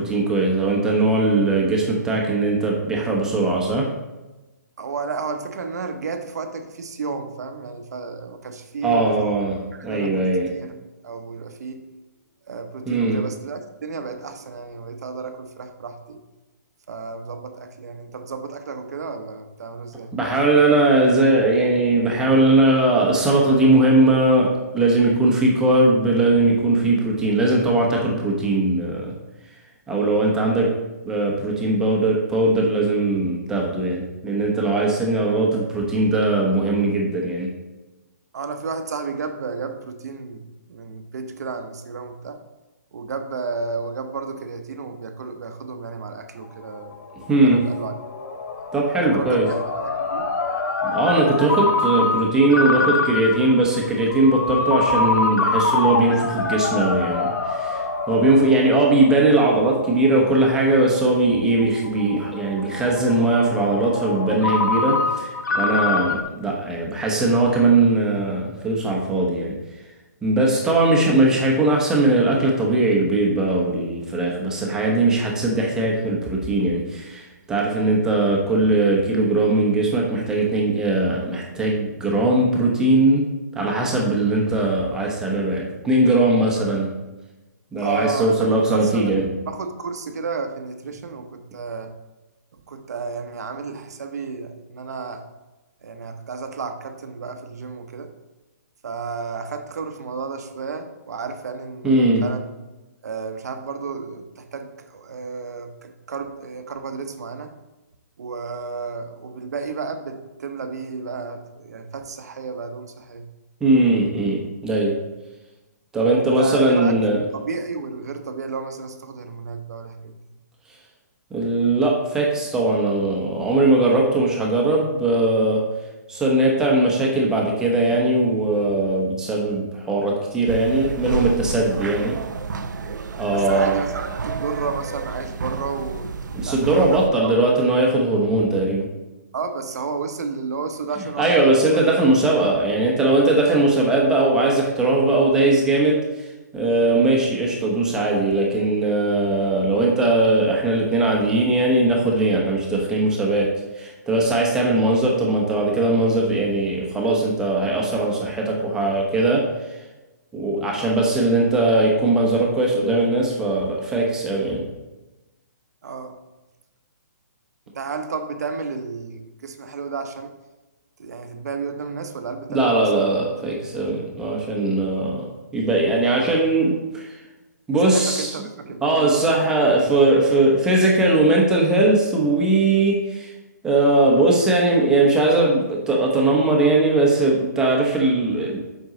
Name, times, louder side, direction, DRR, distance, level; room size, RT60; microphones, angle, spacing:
voice 1, 0.0-3.9 8.8-10.5 12.9-13.2 20.1-29.1 29.9-30.7 31.0-37.5 47.3-47.6 48.7-49.5 50.8-69.6 70.2-83.2 83.5-86.9 87.7-89.3 101.8-102.3 113.6-114.9 115.9-117.2 121.3-125.6 126.1-132.2 133.2-133.7 136.3-138.9 141.2-146.0 146.5-153.5 153.8-159.4 160.3-164.6 172.5-177.2 177.7-178.3 178.8-183.3 183.6-188.6, right 2 dB, 5° right, -1 dB, 0.9 m, -19 dB
voice 2, 4.8-9.3 9.7-11.8 12.5-16.2 16.9-20.1 38.3-42.4 42.9-48.0 49.0-50.3 87.8-88.5 88.7-91.9 92.5-95.3 95.8-98.1 98.8-102.5 103.0-107.5 108.2-113.3 116.2-120.3 133.3-136.1 136.4-137.3 139.3-141.8 165.8-166.2 167.7-170.3 171.0-173.2 173.6-174.0 177.8-179.3, right 4 dB, 60° right, 7 dB, 0.9 m, -32 dB
Ringtone, 46.4-66.2, left 3 dB, 80° left, 1.0 m, -25 dB
sound 1, 130.5-137.1, right 5 dB, 90° right, 0.6 m, -30 dB
7.8 x 5.4 x 3.9 m, 1.1 s
hypercardioid pair, 165°, 10 cm